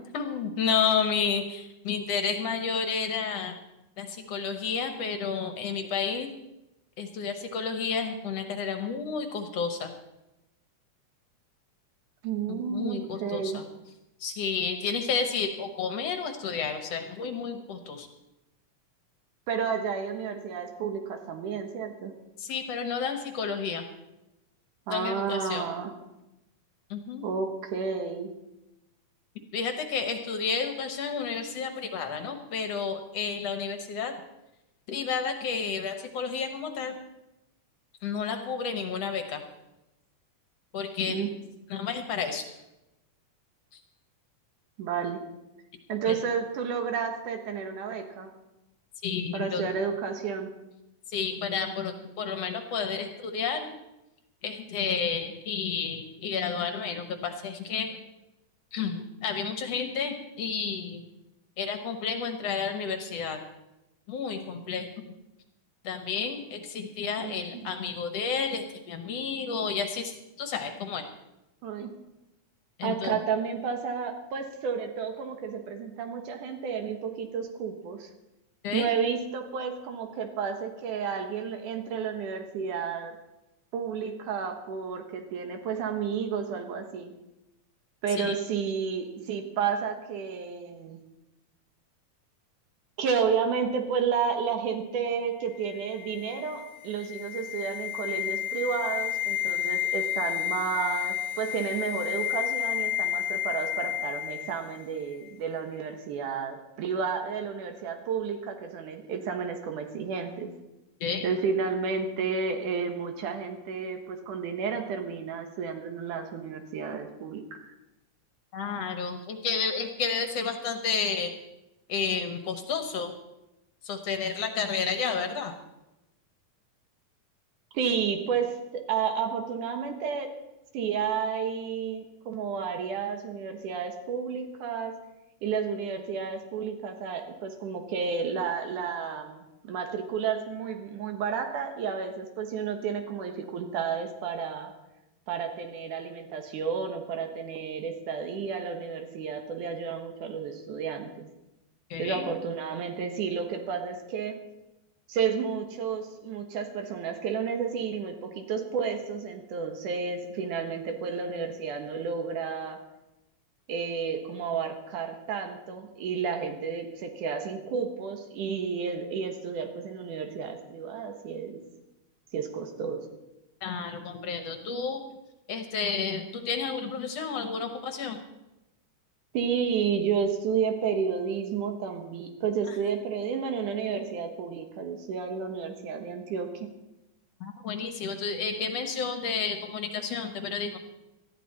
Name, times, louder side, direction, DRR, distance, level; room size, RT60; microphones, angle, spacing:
voice 1, 0.1-3.6 4.0-6.3 7.0-9.9 12.5-13.7 14.2-18.1 22.4-23.8 24.9-25.7 26.9-27.3 29.5-34.1 34.9-36.9 38.0-39.4 40.7-41.3 41.7-42.5 43.7-43.8 46.1-46.2 49.0-49.7 51.1-53.7 54.4-58.0 58.7-61.0 61.6-63.4 64.1-65.1 65.8-71.0 72.8-73.2 78.6-78.9 88.2-88.3 111.0-111.3 118.5-121.3 121.9-123.1 123.8-125.6 151.9-152.3 173.6-175.0 175.5-178.2 187.4-190.8, left 6 dB, 65° left, 7 dB, 1.9 m, -31 dB
voice 2, 12.2-13.6 19.5-22.1 24.9-25.9 27.2-28.3 41.1-41.3 44.8-45.2 45.9-48.3 49.3-50.5 67.2-67.7 71.6-71.9 72.8-78.1 78.7-83.2 83.7-87.1 88.0-91.0 93.0-110.5 111.2-117.7 127.7-130.3 130.7-134.9 135.4-144.7 145.3-151.1 152.0-154.4 155.1-162.8 163.7-171.6 172.3-173.1 179.3-186.7, right 6 dB, 85° right, 5 dB, 2.9 m, -31 dB
sound 1, 95.6-104.9 105.1-105.3, left 12 dB, 80° left, 2.2 m, -31 dB
19.0 x 13.5 x 4.2 m, 0.95 s
omnidirectional pair, 3.6 m